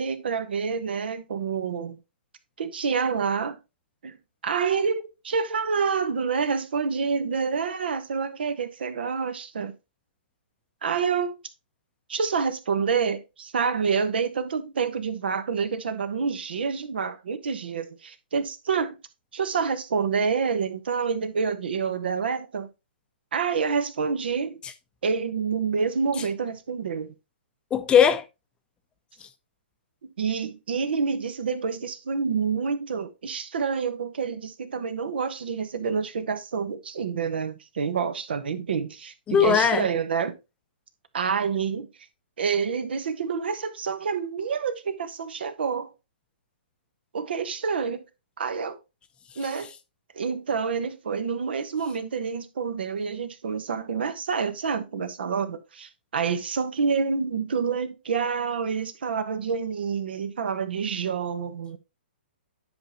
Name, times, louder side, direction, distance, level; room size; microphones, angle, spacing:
voice 1, 0.0-2.0 2.6-3.6 4.0-4.2 4.4-9.7 10.8-11.4 12.1-19.0 19.3-22.7 23.3-24.6 25.0-27.1 30.2-40.3 41.1-41.9 42.4-45.9 47.1-48.0 48.4-48.8 49.4-49.7 50.1-61.8, right 5 dB, 65° right, 1.2 m, -28 dB
voice 2, 27.7-28.2 39.3-39.9, left 7 dB, 15° left, 0.7 m, -19 dB
10.0 x 5.3 x 3.0 m
hypercardioid pair, 125°, 6 cm